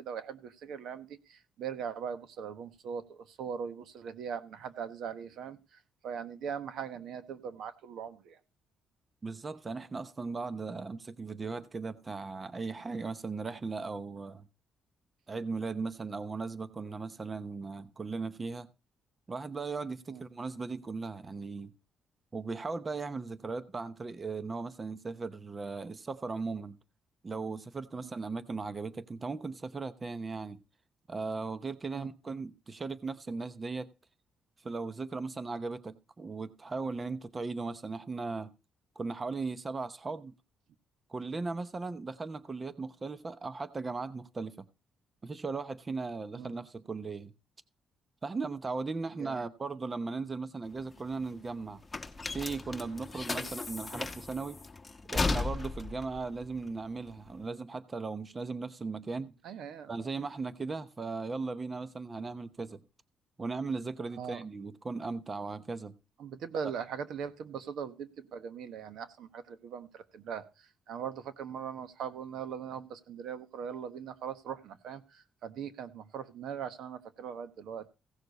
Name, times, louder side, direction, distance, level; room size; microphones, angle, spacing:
voice 1, 0.0-5.6 6.0-8.4 20.1-20.2 27.9-28.1 31.9-32.1 46.3-46.6 49.2-49.4 53.3-53.5 59.4-59.9 64.2-64.4 66.2-77.9, right 7 dB, 75° right, 1.1 m, -40 dB
voice 2, 9.2-14.4 15.3-18.7 19.3-21.7 22.3-26.8 27.2-30.6 31.1-33.9 34.6-38.5 39.0-40.3 41.1-44.6 45.2-47.3 48.2-51.8 52.3-54.6 55.1-59.3 59.9-62.8 63.4-65.9, right 4 dB, 30° right, 0.8 m, -37 dB
sound 1, 50.6-57.4, left 3 dB, 20° left, 1.1 m, -36 dB
16.0 x 6.6 x 4.1 m
cardioid pair, 90°, 0 cm